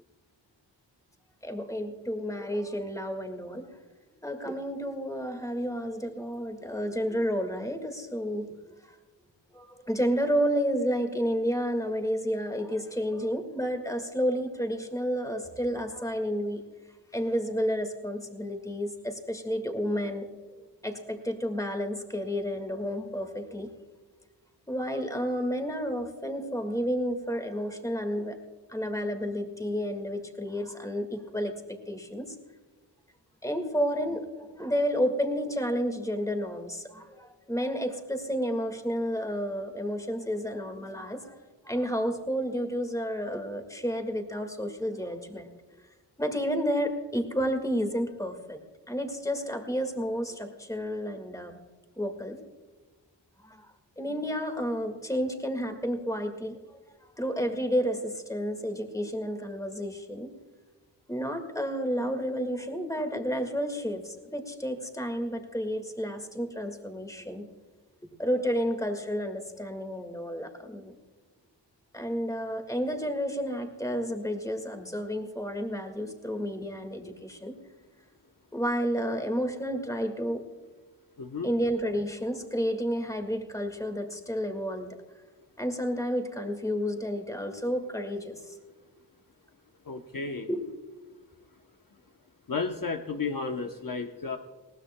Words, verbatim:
About into marriage and love and all. Uh, coming to uh, have you asked about uh, gender role, right? So gender role is like in India nowadays, yeah, it is changing, but uh, slowly traditional uh, still assign invi- invisible responsibilities, especially to women, expected to balance career and home perfectly, while uh, men are often forgiving for emotional un- unavailability, and which creates unequal expectations. In foreign, they will openly challenge gender norms. Men expressing emotional uh, emotions is normalized, and household duties are uh, shared without social judgment. But even there, equality isn't perfect, and it just appears more structural and uh, vocal. In India, uh, change can happen quietly through everyday resistance, education, and conversation. Not a loud revolution, but a gradual shifts, which takes time but creates lasting transformation, rooted in cultural understanding and all. Um, and uh, younger generation act as bridges, observing foreign values through media and education, while uh, emotional try to Indian traditions, creating a hybrid culture that still evolved. And sometimes it confused and it also courageous. Okay, well said. To be honest, like uh,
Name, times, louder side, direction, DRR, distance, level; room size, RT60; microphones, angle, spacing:
voice 1, 1.4-3.7 4.2-8.5 9.5-16.6 17.1-20.3 20.8-23.7 24.7-28.4 28.7-32.4 33.4-41.4 41.6-45.5 46.2-48.6 48.9-51.6 52.0-52.4 53.4-53.7 54.0-56.8 57.2-60.3 61.1-67.5 68.2-70.9 71.9-77.5 78.5-80.4 81.4-84.9 85.6-88.6 90.5-90.7, equal, 5° left, 6 dB, 1.8 m, -31 dB
voice 2, 81.2-81.5 89.9-90.5 92.5-94.4, left 4 dB, 50° left, 4 dB, 0.9 m, -33 dB
20.5 x 18.0 x 2.2 m, 1.3 s
wide cardioid pair, 100°, 44 cm